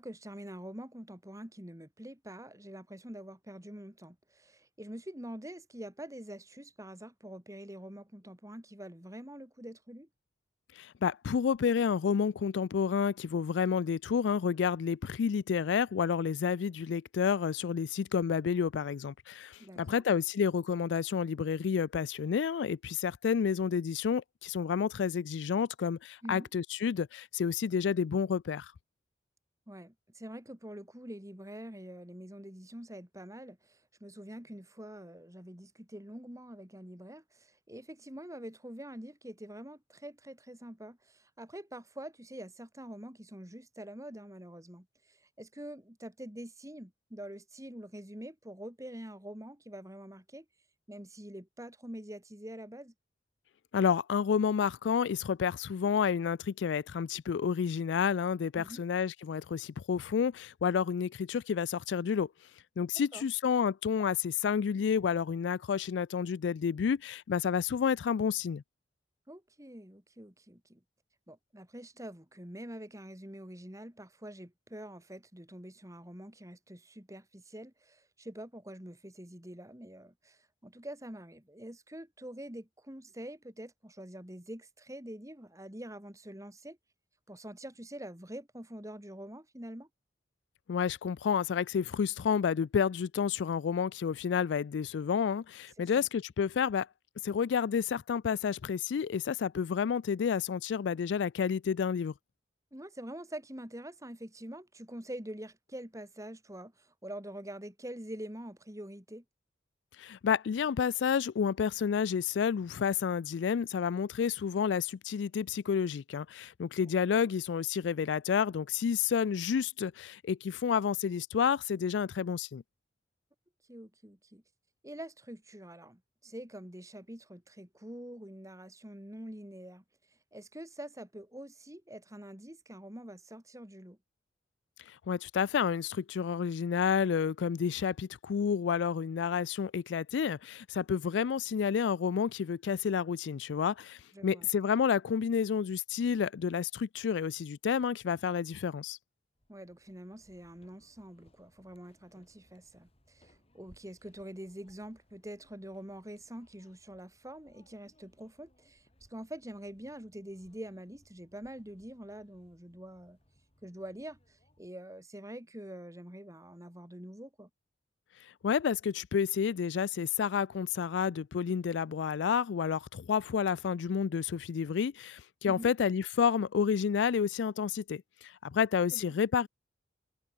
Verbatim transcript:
Que je termine un roman contemporain qui ne me plaît pas, j'ai l'impression d'avoir perdu mon temps. Et je me suis demandé, est-ce qu'il n'y a pas des astuces par hasard pour repérer les romans contemporains qui valent vraiment le coup d'être lus? Bah, pour repérer un roman contemporain qui vaut vraiment le détour, hein, regarde les prix littéraires ou alors les avis du lecteur euh, sur les sites comme Babelio par exemple. Après, D'accord. tu as aussi les recommandations en librairie euh, passionnée, hein, et puis certaines maisons d'édition qui sont vraiment très exigeantes comme Mhm. Actes Sud, c'est aussi déjà des bons repères. Ouais, c'est vrai que pour le coup, les libraires et euh, les maisons d'édition, ça aide pas mal. Je me souviens qu'une fois, euh, j'avais discuté longuement avec un libraire et effectivement, il m'avait trouvé un livre qui était vraiment très, très, très sympa. Après, parfois, tu sais, il y a certains romans qui sont juste à la mode, hein, malheureusement. Est-ce que tu as peut-être des signes dans le style ou le résumé pour repérer un roman qui va vraiment marquer, même s'il n'est pas trop médiatisé à la base? Alors, un roman marquant, il se repère souvent à une intrigue qui va être un petit peu originale, hein, des Mhm. personnages qui vont être aussi profonds, ou alors une écriture qui va sortir du lot. Donc, si D'accord. tu sens un ton assez singulier ou alors une accroche inattendue dès le début, ben, ça va souvent être un bon signe. OK, OK, OK, OK. Bon, après, je t'avoue que même avec un résumé original, parfois j'ai peur en fait de tomber sur un roman qui reste superficiel. Je sais pas pourquoi je me fais ces idées-là, mais euh, en tout cas, ça m'arrive. Est-ce que tu aurais des conseils peut-être pour choisir des extraits des livres à lire avant de se lancer, pour sentir, tu sais, la vraie profondeur du roman finalement? Ouais, je comprends, hein. C'est vrai que c'est frustrant, bah, de perdre du temps sur un roman qui, au final, va être décevant, hein. C'est Mais déjà, ça. ce que tu peux faire, bah, c'est regarder certains passages précis et ça, ça peut vraiment t'aider à sentir, bah, déjà la qualité d'un livre. Ouais, c'est vraiment ça qui m'intéresse, hein, effectivement. Tu conseilles de lire quel passage, toi, ou alors de regarder quels éléments en priorité? Bah, lire un passage où un personnage est seul ou face à un dilemme, ça va montrer souvent la subtilité psychologique, hein. Donc les dialogues, ils sont aussi révélateurs. Donc s'ils sonnent juste et qu'ils font avancer l'histoire, c'est déjà un très bon signe. OK, OK, OK. Et la structure alors? C'est comme des chapitres très courts, une narration non linéaire. Est-ce que ça, ça peut aussi être un indice qu'un roman va sortir du lot? Ouais, tout à fait, hein. Une structure originale, euh, comme des chapitres courts ou alors une narration éclatée, ça peut vraiment signaler un roman qui veut casser la routine, tu vois. Je Mais vois. c'est vraiment la combinaison du style, de la structure et aussi du thème, hein, qui va faire la différence. Ouais, donc finalement, c'est un ensemble, quoi. Faut vraiment être attentif à ça. OK, est-ce que tu aurais des exemples peut-être de romans récents qui jouent sur la forme et qui restent profonds? Parce qu'en fait, j'aimerais bien ajouter des idées à ma liste. J'ai pas mal de livres là dont je dois, que je dois lire. Et euh, c'est vrai que euh, j'aimerais bah, en avoir de nouveaux, quoi. Ouais, parce que tu peux essayer déjà, c'est Sarah contre Sarah de Pauline Delabroix-Allard ou alors Trois fois la fin du monde de Sophie Divry, qui en Mhm. fait allie forme originale et aussi intensité. Après, tu as Très aussi bien. Réparation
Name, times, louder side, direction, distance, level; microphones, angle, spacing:
voice 1, 0.0-10.1 19.6-20.0 26.2-26.5 29.7-50.5 50.9-52.9 58.5-58.8 62.9-63.3 69.3-70.8 71.3-86.8 87.3-89.9 95.8-96.1 102.7-109.2 116.8-117.3 123.7-124.4 124.8-129.8 130.3-134.0 144.1-144.5 149.5-163.2 163.6-167.5 175.4-175.7 178.9-179.2, right 1 dB, 20° right, 3.7 m, -46 dB
voice 2, 10.8-28.7 53.7-62.3 62.8-68.6 90.7-96.9 97.2-102.1 110.0-122.6 135.1-149.0 168.4-179.5, left 7 dB, 85° left, 0.4 m, -30 dB
sound 1, 149.3-164.7, left 1 dB, 35° left, 5.6 m, -67 dB
head